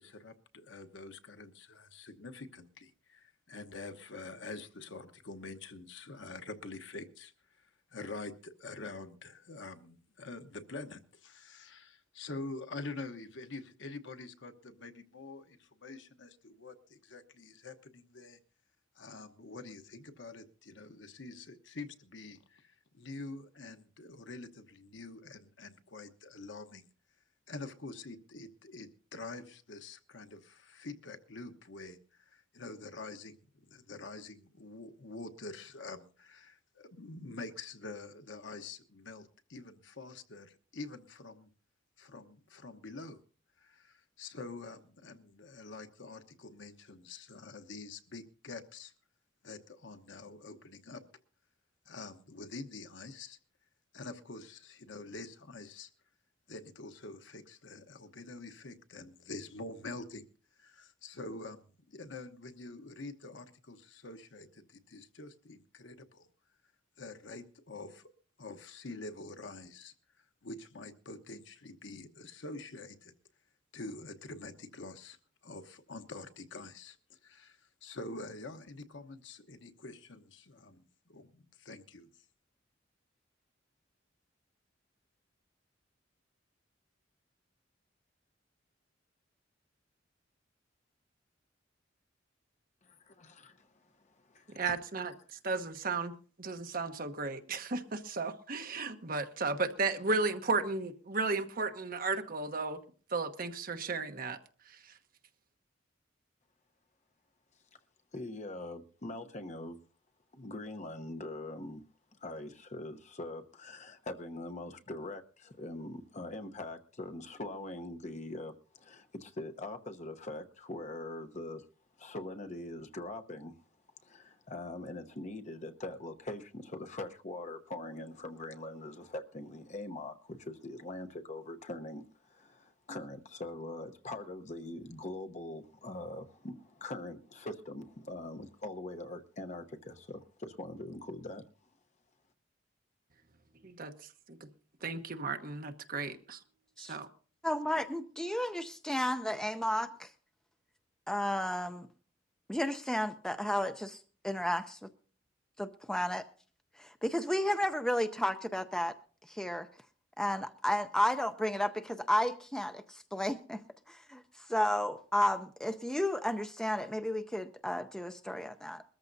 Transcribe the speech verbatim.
disrupt uh, those currents uh, significantly and have, uh, as this article mentions, uh, ripple effects right around um, uh, the planet. So I don't know if any, anybody's got the, maybe more information as to what exactly is happening there. Um, what do you think about it? You know, this is, it seems to be new and or relatively new and, and quite alarming. And of course, it, it, it drives this kind of feedback loop where, you know, the rising, the rising w waters um, makes the, the ice melt even faster, even from, from, from below. So, um, and uh, like the article mentions, uh, these big gaps that are now opening up um, within the ice. And of course, you know, less ice, then it also affects the albedo effect and there's more melting. So, um, you know, when you read the articles associated, it is just incredible, the rate of, of sea level rise, which might potentially be associated to a dramatic loss of Antarctic ice. So, uh, yeah, any comments, any questions? Um, oh, thank you. Yeah, it's not. It doesn't sound doesn't sound so great. so, but uh, but that really important, really important article, though. Philip, thanks for sharing that. The uh, melting of Greenland um, ice is uh, having the most direct um, uh, impact and slowing the. Uh, it's the opposite effect where the salinity is dropping. Um, and it's needed at that location. So the fresh water pouring in from Greenland is affecting the A M O C, which is the Atlantic overturning current. So uh, it's part of the global uh, current system um, all the way to Antarctica. So just wanted to include that. That's good. Thank you, Martin. That's great. So, so Martin, do you understand the A M O C? Um, do you understand that how it just interacts with the planet? Because we have never really talked about that here, and I, I don't bring it up because I can't explain it. So um, if you understand it, maybe we could uh, do a story on that.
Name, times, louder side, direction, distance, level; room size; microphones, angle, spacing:
voice 1, 0.0-18.4 18.9-26.8 27.5-32.0 32.3-41.5 42.0-43.2 43.6-48.9 49.4-51.0 51.9-53.4 53.9-55.9 56.5-60.3 60.6-61.6 61.9-66.3 67.0-68.1 68.4-69.9 70.4-73.1 73.7-75.2 75.4-82.1, left 3 dB, 75° left, 1.1 m, -46 dB
voice 2, 93.1-93.6 94.3-94.7 108.1-109.8 110.3-111.8 112.2-121.6 122.0-123.5 124.0-141.4, left 2 dB, 40° left, 1.0 m, -43 dB
voice 3, 94.5-102.8 103.1-104.4 104.7-104.9 143.6-143.9 144.3-144.5 144.8-146.4 146.8-147.1, right 3 dB, 50° right, 1.1 m, -34 dB
voice 4, 147.4-150.1 151.1-151.9 152.5-154.9 155.6-156.2 156.7-159.0 159.2-159.7 160.2-168.8, left 1 dB, 5° left, 0.5 m, -33 dB
22.0 x 14.0 x 2.7 m
head